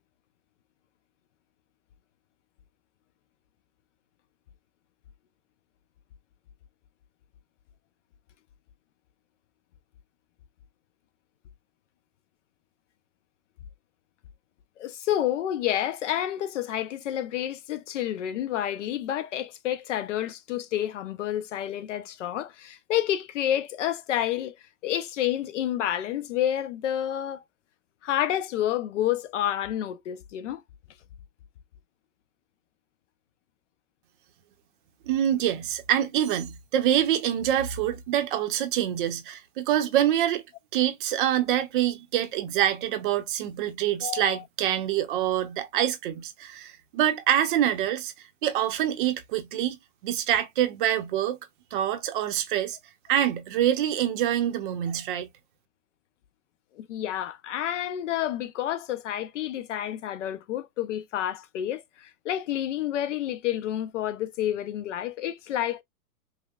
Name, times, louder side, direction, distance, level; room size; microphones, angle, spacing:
voice 1, 14.8-24.6 24.8-27.4 28.0-30.6 44.0-44.4 49.5-49.7 56.8-65.8, left 11 dB, 50° left, 0.6 m, -29 dB
voice 2, 35.1-40.4 40.7-49.8 50.0-51.4 51.7-52.8 53.1-55.3, right 11 dB, 35° right, 0.7 m, -26 dB
5.6 x 2.1 x 2.2 m
hypercardioid pair, 145°, 46 cm